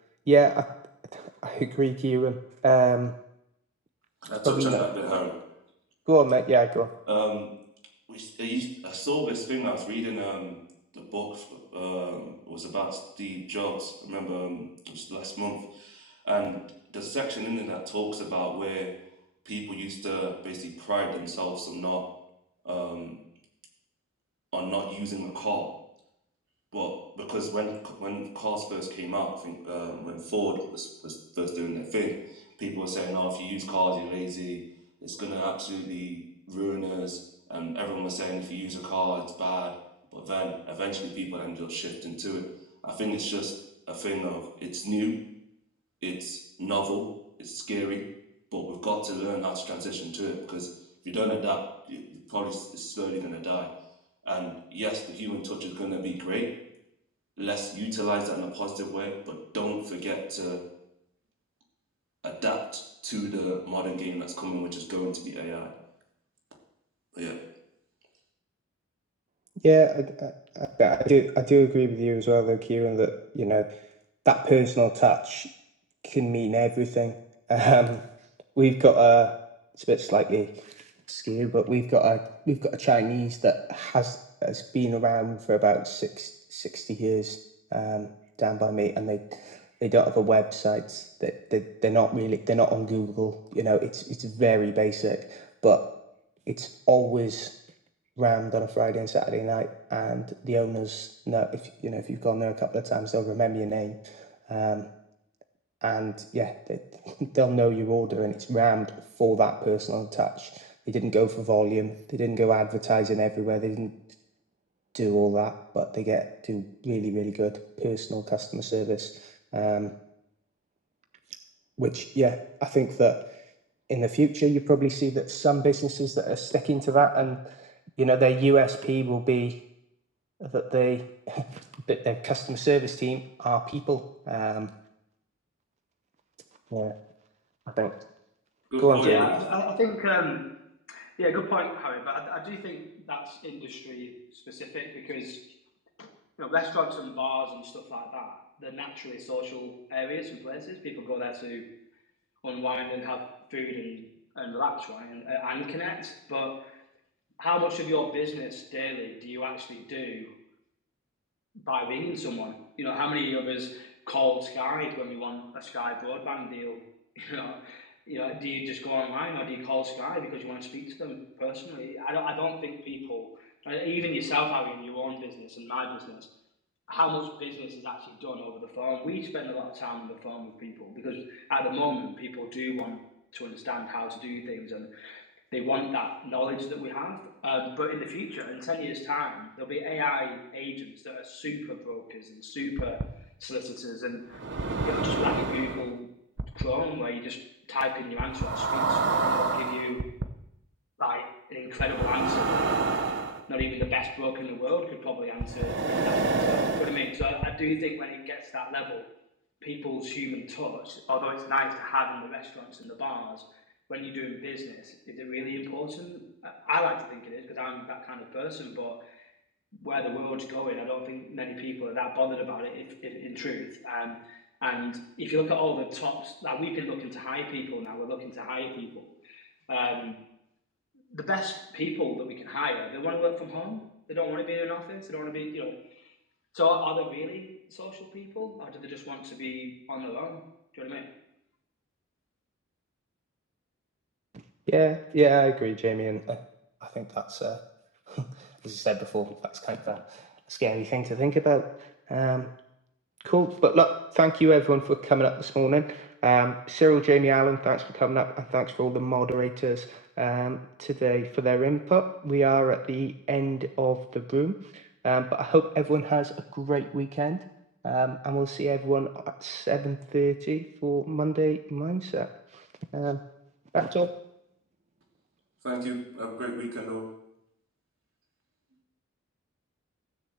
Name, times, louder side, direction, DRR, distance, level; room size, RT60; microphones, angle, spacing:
voice 1, 0.3-0.6 1.1-2.4 2.6-3.1 4.4-4.8 6.1-6.9 69.6-73.7 74.3-75.5 76.0-77.1 77.5-78.0 78.6-79.4 79.9-82.2 82.5-84.2 84.4-87.4 87.7-88.1 88.4-95.8 96.5-97.5 98.2-104.9 105.8-108.9 109.2-113.9 114.9-117.5 117.8-119.9 121.8-123.2 123.9-127.7 128.0-129.6 130.4-131.6 131.9-134.0 134.3-134.7 136.7-136.9 137.7-137.9 138.8-139.3 244.7-246.4 246.8-247.6 248.1-249.3 249.6-252.5 253.2-267.4 267.8-269.1 269.4-272.3 272.5-272.6 272.9-273.2 273.7-274.1, right 3 dB, 35° right, 9 dB, 0.5 m, -25 dB
voice 2, 4.2-5.3 7.1-7.5 8.1-10.6 10.9-16.5 16.9-18.9 19.4-22.0 22.6-23.1 24.5-25.7 26.7-34.6 35.0-36.2 36.5-37.2 37.5-39.7 40.1-42.4 42.8-43.5 43.9-45.1 46.0-47.0 47.4-48.0 48.5-50.7 51.0-51.6 51.9-52.0 52.3-53.7 54.2-56.4 57.4-60.6 62.2-65.7 67.1-67.3 138.7-139.4 275.6-277.0, right 1 dB, 80° right, 0 dB, 3.2 m, -32 dB
voice 3, 139.0-140.4 140.9-145.4 146.0-146.1 146.4-151.7 152.4-153.2 153.5-154.1 154.4-156.8 157.4-160.3 161.5-166.8 167.2-173.3 173.6-176.3 176.9-183.0 183.3-185.2 185.5-193.0 193.4-194.4 194.8-196.1 196.5-197.4 197.7-200.0 201.0-203.2 203.5-209.0 209.6-213.4 213.9-219.2 219.8-230.2 231.1-233.8 234.1-235.7 236.5-240.4 240.7-241.1, left 3 dB, 80° left, 3 dB, 2.2 m, -32 dB
sound 1, 192.8-193.0 194.3-195.9 196.4-196.6 198.2-200.2 201.8-203.9 205.4-207.5, right 3 dB, 60° right, 0.9 m, -27 dB
15.5 x 6.7 x 7.9 m, 0.78 s
head